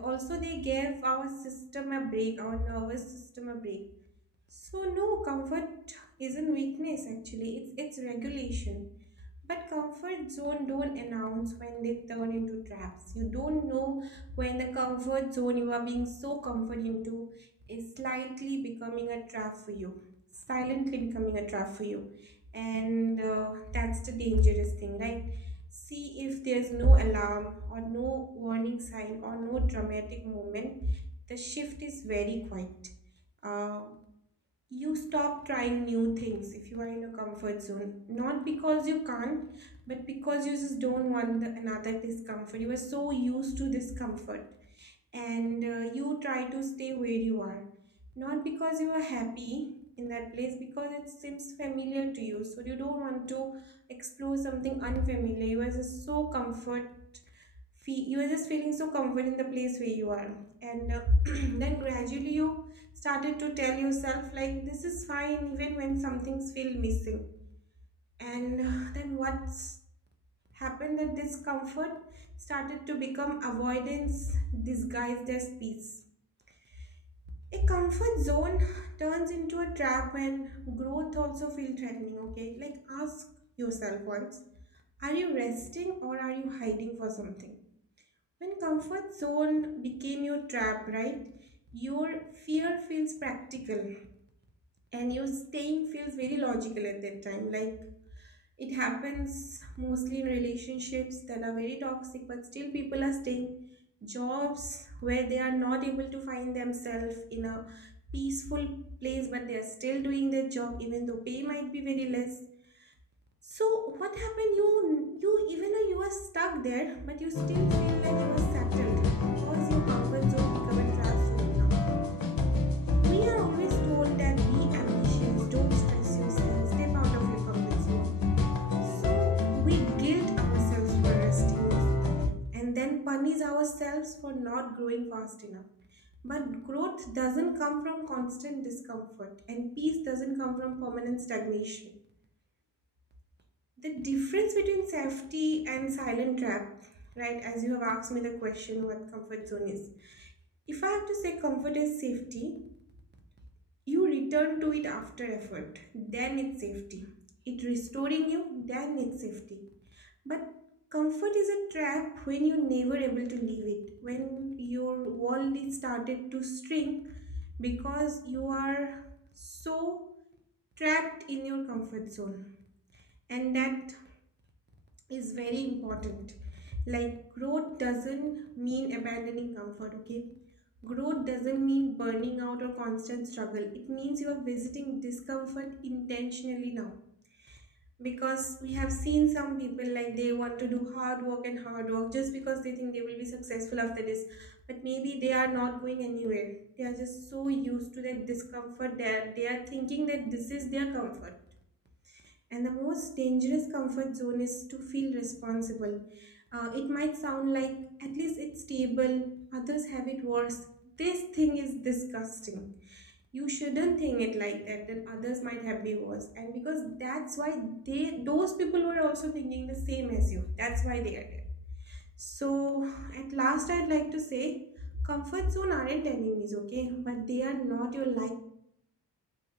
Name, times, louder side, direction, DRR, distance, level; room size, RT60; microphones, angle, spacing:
voice 1, 0.0-3.9 4.7-8.9 9.5-17.3 17.7-20.0 20.5-25.5 25.9-31.0 31.3-32.7 33.4-34.0 34.7-44.5 44.8-47.7 48.2-53.6 53.9-57.0 57.8-62.7 63.0-67.2 68.2-69.8 70.5-75.8 77.5-83.2 83.6-84.4 85.0-87.6 88.4-91.3 91.7-94.1 94.9-97.8 98.2-98.3 98.6-103.6 104.0-112.3 113.5-121.8 123.0-128.1 128.8-135.6 136.2-141.9 143.8-146.8 147.2-150.3 150.7-152.7 153.9-157.1 157.5-159.7 160.0-160.6 160.9-167.2 167.6-169.0 169.4-170.1 170.8-172.5 173.3-174.0 175.1-180.3 180.8-187.0 187.4-187.6 188.0-201.3 202.5-210.6 211.0-221.4 221.9-224.7 225.0-228.3, right 2 dB, 25° right, 4 dB, 0.5 m, -33 dB
sound 1, 117.3-132.3, left 3 dB, 55° left, 0.5 m, -27 dB
2.9 x 2.3 x 2.7 m, 0.72 s
cardioid pair, 45°, 43 cm